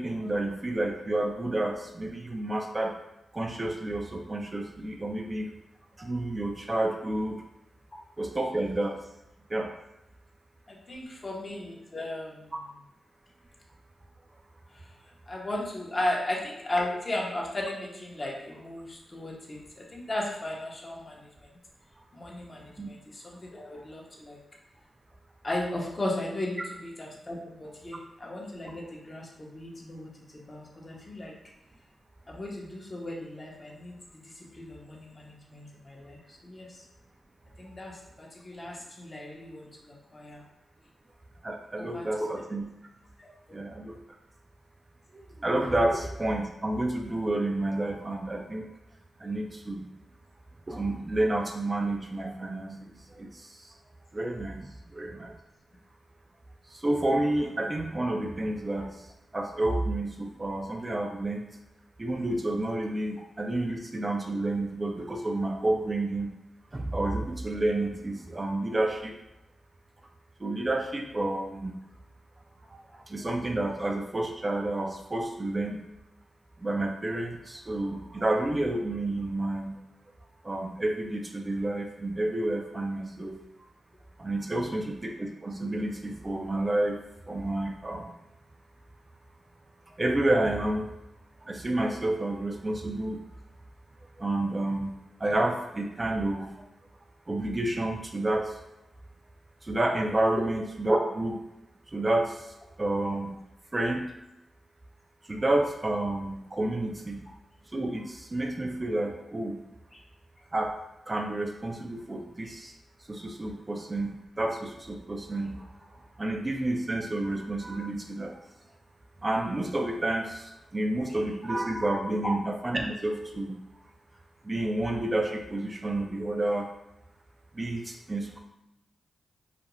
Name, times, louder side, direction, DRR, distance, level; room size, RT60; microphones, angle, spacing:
voice 1, 0.0-2.9 3.3-5.5 6.0-7.4 8.2-9.0 9.5-9.7 22.8-22.9 41.4-42.6 43.5-44.0 45.4-48.7 49.2-49.9 50.7-53.6 54.1-55.3 56.7-59.1 59.3-61.4 62.0-66.4 66.7-69.1 70.4-71.8 72.7-75.9 76.6-79.8 80.4-83.4 84.2-87.0 87.3-88.1 89.9-90.9 91.4-93.2 94.2-96.6 97.3-98.5 99.6-101.4 101.9-103.4 103.7-104.1 105.3-107.3 107.7-109.6 110.5-110.7 111.1-112.7 113.1-115.7 116.2-118.3 119.2-123.6 124.4-126.7 127.5-128.4, right 1 dB, 30° right, 2 dB, 0.3 m, -30 dB
voice 2, 10.7-12.5 14.7-14.8 15.3-21.3 22.1-24.4 25.4-31.3 32.3-34.0 34.2-36.7 37.6-40.4 41.8-42.1 43.2-43.6 84.6-84.9 122.2-122.3, left 1 dB, 40° left, -2 dB, 0.7 m, -36 dB
2.4 x 2.1 x 3.0 m, 0.88 s
cardioid pair, 50°, 0 cm